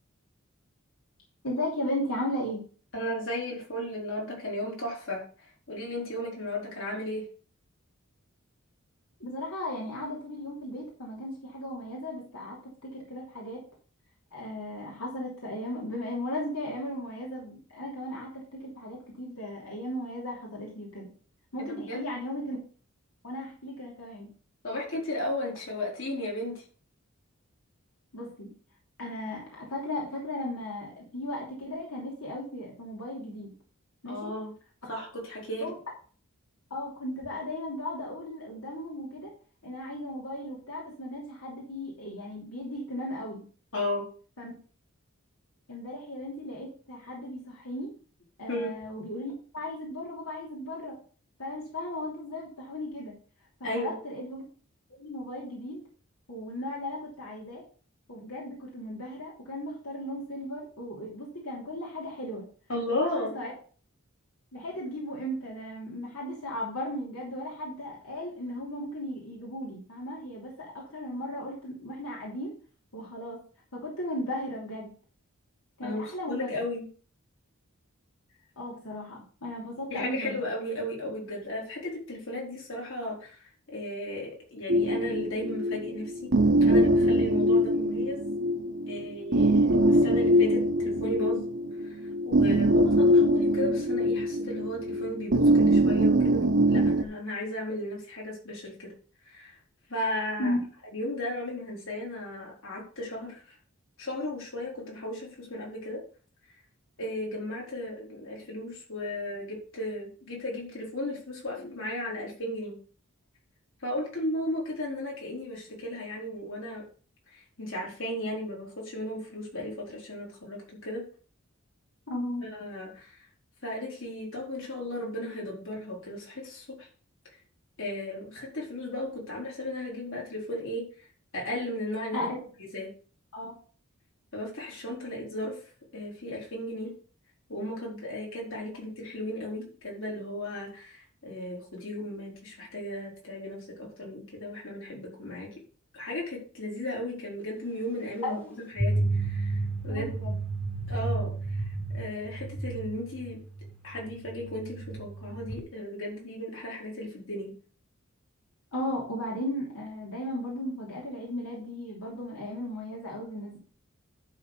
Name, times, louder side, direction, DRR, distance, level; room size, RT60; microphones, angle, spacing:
voice 1, 1.4-2.6 9.2-13.6 14.3-21.1 21.5-22.6 23.2-24.3 28.1-28.5 29.0-33.5 34.0-34.3 35.6-35.7 36.7-39.3 39.6-43.4 44.4-44.5 45.7-47.9 48.4-51.0 51.4-53.1 53.7-54.4 55.0-55.8 56.3-57.6 58.1-62.5 63.1-63.5 64.5-72.5 72.9-73.4 73.7-74.9 75.8-76.6 78.6-80.4 100.4-100.6 122.1-122.4 132.1-132.4 133.3-133.6 148.2-148.5 149.9-150.4 158.7-163.6, left 1 dB, 85° left, -3 dB, 3.0 m, -36 dB
voice 2, 2.9-5.2 5.7-7.3 21.6-22.0 24.6-26.6 34.1-34.5 34.9-35.7 43.7-44.1 48.5-48.7 53.6-53.9 62.7-63.3 75.8-76.9 79.9-86.3 86.6-88.2 88.9-91.5 91.8-92.0 92.2-98.9 99.3-99.6 99.9-100.5 100.9-103.6 104.0-106.0 107.0-112.8 113.8-116.8 117.3-121.0 122.4-123.3 123.6-126.9 127.8-130.8 131.3-132.3 132.6-132.9 134.3-135.6 135.9-136.9 137.5-145.5 145.9-150.1 150.9-153.4 153.8-157.5, left 1 dB, 65° left, -3 dB, 3.9 m, -35 dB
sound 1, 84.7-97.0, equal, 55° right, 0.9 m, -23 dB
sound 2, 148.8-155.6, right 2 dB, 10° left, 1.2 m, -32 dB
11.0 x 4.0 x 6.6 m, 0.41 s
head